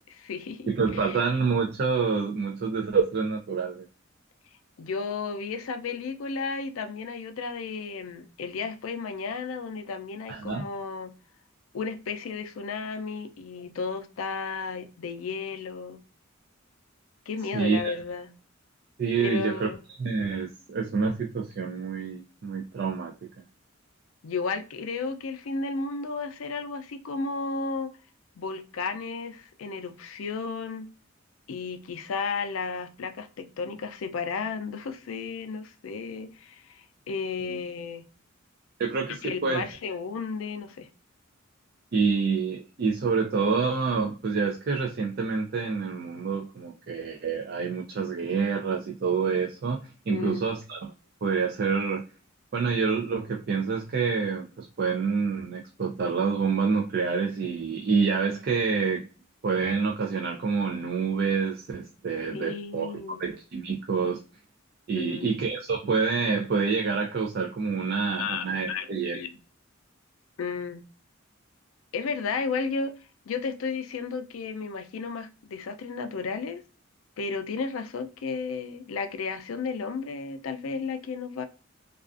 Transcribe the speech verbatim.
Y Sí. pues pasan muchos, muchos desastres naturales. Yo vi esa película y también hay otra de mm, El día después de mañana, donde también hay Ajá. como una especie de tsunami y todo está de hielo. Qué miedo, Sí, la verdad. sí, yo Pero creo que es, es una situación muy, muy traumática. yo igual creo que el fin del mundo va a ser algo así como volcanes en erupción y quizá las placas tectónicas separándose, no sé. eh, Yo creo que sí, que el mar pues. se hunde, no sé. Y, y sobre todo, pues ya es que recientemente en el mundo como que hay muchas guerras y todo eso, Mm, incluso hasta podría ser, bueno, yo lo que pienso es que pues pueden explotar las bombas nucleares y, y ya ves que pueden ocasionar como nubes, este, de polvo, sí. de químicos y, y Mm, que eso puede, puede llegar a causar como una, una era de hielo. mm. Es verdad, igual yo, yo te estoy diciendo que me imagino más desastres naturales, pero tienes razón que la creación del hombre tal vez es la que nos va.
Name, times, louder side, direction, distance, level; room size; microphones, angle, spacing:
voice 1, 0.1-1.2 4.8-11.1 11.7-16.0 17.3-18.3 19.2-19.8 24.2-27.9 28.4-30.9 31.5-38.0 39.1-40.9 50.1-50.4 62.3-63.2 64.9-65.3 68.2-69.3 70.4-70.8 71.9-76.6 77.2-81.5, left 4 dB, 80° left, 0.4 m, -33 dB
voice 2, 0.7-3.9 10.3-10.7 17.5-17.9 19.0-19.7 20.0-23.1 37.4-37.6 38.8-39.6 41.9-50.9 51.2-52.0 52.5-59.1 59.4-62.9 63.2-64.2 64.9-69.2, right 5 dB, 50° right, 0.4 m, -27 dB
2.3 x 2.3 x 2.4 m
head